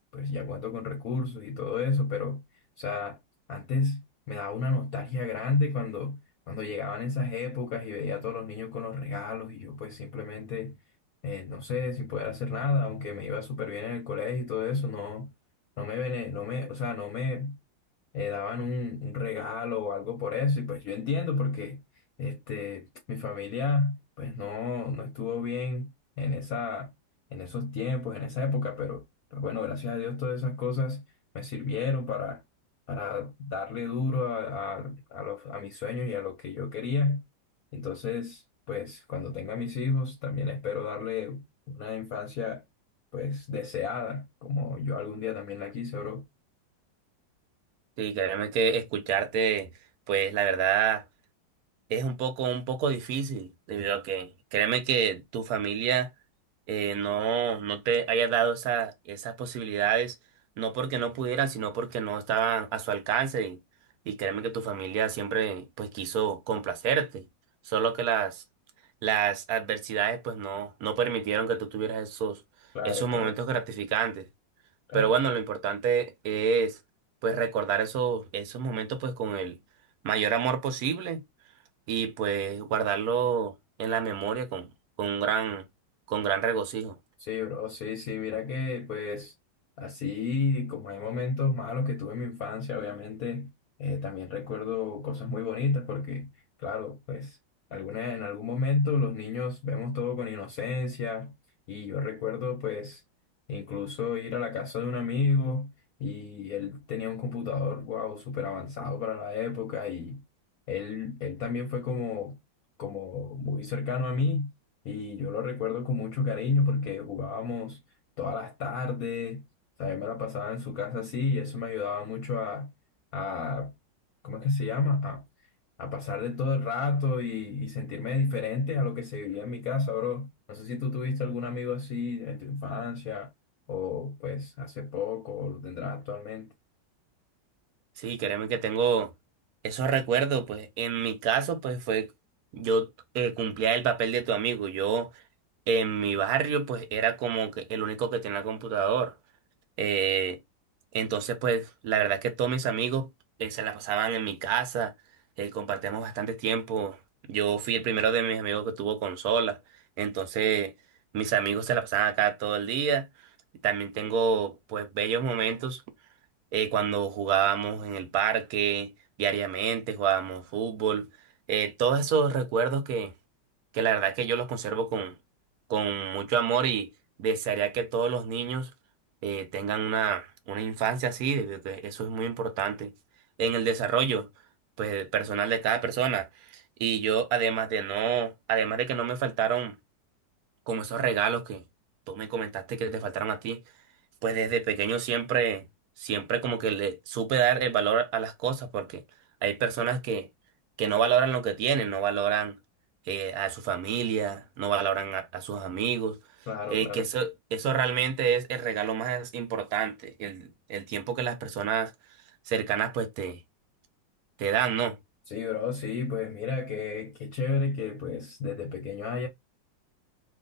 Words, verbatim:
pues ya cuento con recursos y todo eso, pero, o sea, antes me daba una nostalgia grande cuando, cuando llegaban esas épocas y veía a todos los niños con los regalos y yo pues simplemente, eh, no sé, sin poder hacer nada, aunque me iba súper bien en el colegio y todo eso, no, no me, bene- no me, o sea, no me eh, daban un, un regalo o algo por eso y pues yo entiendo porque, este, mi familia pues no, no estuvo bien en esa, en esos tiempos, en esa época, pero pero bueno, gracias a Dios todas esas cosas me sirvieron para, para darle duro a, a, a los, a mis sueños y a lo que yo quería. Entonces, pues cuando tenga mis hijos, también espero darle una infancia pues deseada, como yo algún día también la quise, bro. Sí, créeme que escucharte, pues la verdad es un poco, un poco difícil, debido a que créeme que tu familia eh, no, no te haya dado esa, esas posibilidades, no porque no pudieran, sino porque no estaban a su alcance. Y, y créeme que tu familia siempre pues quiso complacerte, solo que las, las adversidades pues no, no permitieron que tú tuvieras esos, esos Claro, claro, momentos gratificantes. Pero claro. bueno, lo importante es pues recordar esos, esos momentos pues con el mayor amor posible y pues guardarlo en la memoria con, con un gran, con gran regocijo. Sí, bro, sí, sí, mira que pues así como hay momentos malos que tuve en mi infancia, obviamente eh, también recuerdo cosas muy bonitas porque, claro, pues alguna, en algún momento los niños vemos todo con inocencia y yo recuerdo pues incluso ir a la casa de un amigo y él tenía un computador, wow, súper avanzado para la época y él, él también fue como, como muy cercano a mí. Y yo lo recuerdo con mucho cariño porque jugábamos todas las tardes, o sea, yo me la pasaba en su casa así y eso me ayudaba mucho a, a ¿cómo es que se llama? A, a pasar de todo el rato y, y sentirme diferente a lo que se vivía en mi casa, bro. No sé si tú tuviste algún amigo así en tu infancia o pues hace poco o lo tendrás actualmente. Sí, créeme que tengo esos recuerdos, pues en mi caso pues fue, yo eh, cumplía el papel de tu amigo. Yo en mi barrio pues era como que el único que tenía computador. Eh, entonces, pues, la verdad es que todos mis amigos eh, se la pasaban en mi casa, eh, compartíamos bastante tiempo. Yo fui el primero de mis amigos que tuvo consola, entonces mis amigos se la pasaban acá todo el día. Y también tengo, pues, bellos momentos eh, cuando jugábamos en el parque diariamente, jugábamos fútbol. Eh, todos esos recuerdos que, que la verdad que yo los conservo con, con mucho amor y desearía que todos los niños eh, tengan una, una infancia así, debido a que eso es muy importante en el desarrollo pues, personal de cada persona. Y yo, además de no, además de que no me faltaron como esos regalos que tú me comentaste que te faltaron a ti, pues desde pequeño siempre, siempre como que le supe dar el valor a las cosas, porque hay personas que, que no valoran lo que tienen, no valoran eh, a su familia, no valoran a, a sus amigos, Claro, eh, que claro. eso, eso realmente es el regalo más importante, el, el tiempo que las personas cercanas pues te, te dan, ¿no? Sí, bro, sí, pues mira, qué, qué chévere que pues desde pequeño haya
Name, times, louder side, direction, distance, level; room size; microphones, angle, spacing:
voice 1, 0.1-2.4 2.8-3.2 3.5-6.2 6.5-10.7 11.2-15.3 15.8-17.6 18.1-21.8 22.2-26.9 27.3-29.0 29.3-31.0 31.3-32.4 32.9-37.2 37.7-42.6 43.1-46.2 72.7-73.4 74.9-75.1 87.2-89.3 89.8-93.5 93.8-96.3 96.6-97.4 97.7-101.3 101.7-103.0 103.5-105.7 106.0-110.2 110.7-112.4 112.8-114.5 114.8-117.8 118.2-119.4 119.8-122.7 123.1-123.7 124.2-125.2 125.8-133.3 133.7-136.5 206.5-207.1 215.3-219.3, left 4 dB, 65° left, 1.0 m, -31 dB
voice 2, 48.0-49.7 50.1-51.0 51.9-56.1 56.7-60.1 60.6-63.6 64.1-67.3 67.7-68.4 69.0-72.4 72.8-74.3 74.9-76.8 77.2-79.6 80.0-81.2 81.9-83.5 83.8-84.7 85.0-85.6 86.1-87.0 138.0-139.1 139.6-142.1 142.5-142.9 143.1-145.1 145.7-149.1 149.8-150.4 150.9-153.1 153.4-154.9 155.4-157.0 157.3-159.6 160.0-160.7 161.1-163.1 163.6-165.8 166.5-168.9 169.2-171.1 171.5-173.1 173.7-175.2 175.7-176.9 177.2-178.7 179.2-182.9 183.4-184.3 184.8-186.3 186.5-189.8 190.7-191.6 192.1-193.6 194.2-195.7 196.0-199.0 199.4-200.3 200.8-202.6 203.1-206.2 206.7-211.9 212.5-213.4 214.4-215.0, right 7 dB, 65° right, 1.1 m, -28 dB
2.9 x 2.5 x 3.8 m
omnidirectional pair, 2.0 m